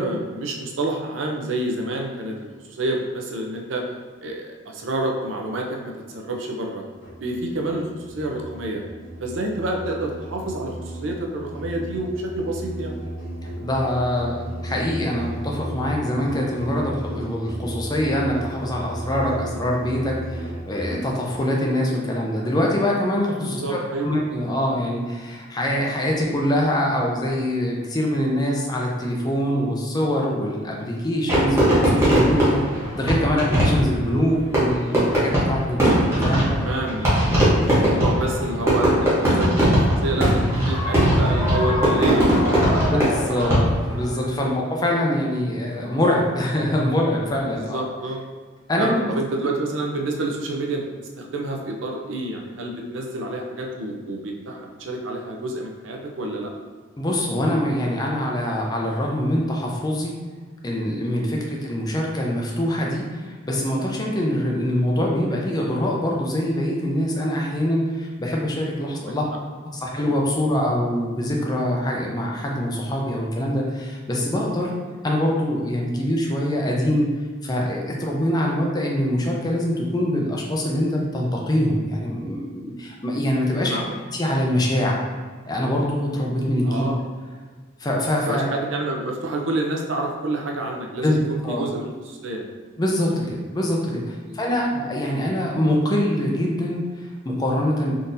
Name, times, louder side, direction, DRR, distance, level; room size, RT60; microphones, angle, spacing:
voice 1, 0.0-2.4 2.7-3.8 4.2-6.8 7.2-8.8 9.2-13.0 23.4-24.1 36.1-42.9 44.2-44.5 47.5-48.2 48.8-50.8 51.2-56.5 61.3-61.5 69.0-69.1 70.0-70.1 83.6-84.0 86.6-87.0 88.2-92.5 94.3-94.5 95.1-95.2, right 2 dB, 70° right, 1 dB, 0.5 m, -28 dB
Musical instrument, 6.9-21.5, right 1 dB, 80° left, 1.2 m, -34 dB
voice 2, 13.6-14.4 14.6-32.6 32.9-36.4 42.9-47.8 48.7-49.1 57.0-60.1 60.6-69.3 69.7-74.7 75.0-77.1 77.4-83.8 84.1-85.0 85.5-86.9 87.8-88.5 91.0-91.2 91.4-91.7 92.8-97.9, left 1 dB, 20° left, -1 dB, 0.4 m, -24 dB
Fireworks, 31.3-44.0, equal, 15° right, 0.8 m, -20 dB
3.7 x 2.7 x 2.6 m, 1.5 s
head